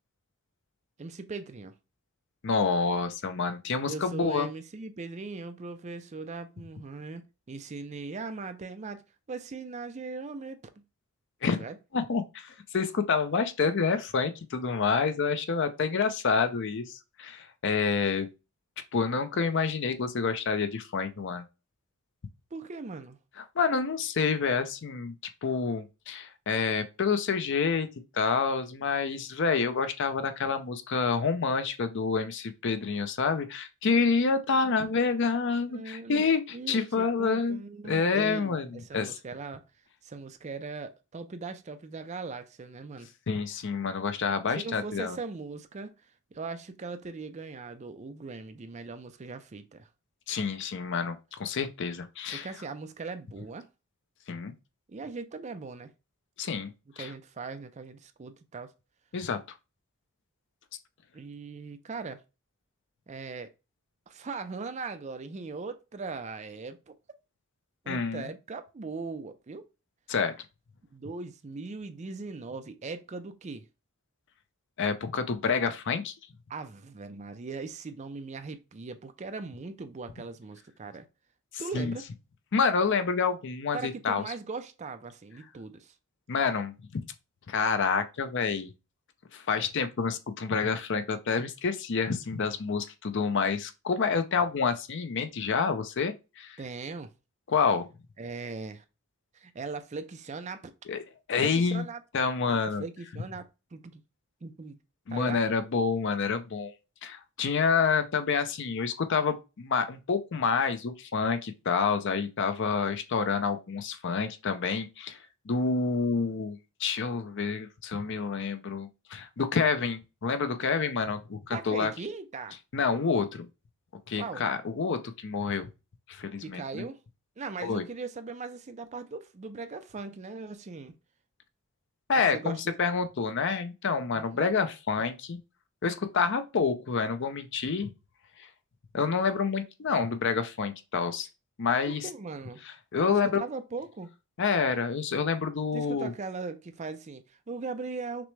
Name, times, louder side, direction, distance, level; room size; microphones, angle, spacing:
voice 1, 1.0-1.7 3.9-9.0 9.3-10.6 11.5-11.8 22.5-23.2 34.6-34.8 35.7-36.2 36.5-39.6 40.0-43.1 44.6-49.9 52.3-53.7 54.9-55.9 57.0-58.7 61.1-62.2 63.1-63.5 64.1-66.9 67.8-69.7 70.9-73.7 76.5-81.1 81.6-82.0 83.7-85.9 96.6-97.1 98.2-98.8 99.3-100.7 101.4-102.0 102.5-104.0 104.4-104.8 105.1-105.4 121.5-122.6 124.2-124.4 126.4-127.0 127.4-131.0 132.3-132.7 134.1-134.4 141.9-142.6 143.1-144.1 145.7-148.3, right 4 dB, 30° right, 0.4 m, -39 dB
voice 2, 2.4-4.5 11.4-11.6 11.9-18.3 18.9-21.4 23.6-25.1 25.4-27.9 28.1-37.6 37.8-39.2 43.3-45.2 50.3-52.5 54.3-54.5 56.4-56.7 57.0-57.1 59.1-59.4 67.9-68.3 70.1-70.4 74.8-76.1 81.7-81.9 82.5-84.2 86.3-87.0 87.5-88.7 89.3-96.6 97.5-97.9 100.9-101.0 101.3-101.8 102.1-102.8 105.1-106.7 107.0-115.2 115.5-121.9 122.7-123.5 124.1-125.7 126.1-126.8 127.6-127.8 132.1-135.4 135.8-137.9 138.4-138.5 138.9-141.3 141.6-142.1 142.9-143.4 144.4-146.1, left 5 dB, 55° left, 0.5 m, -28 dB
6.0 x 2.1 x 3.2 m
head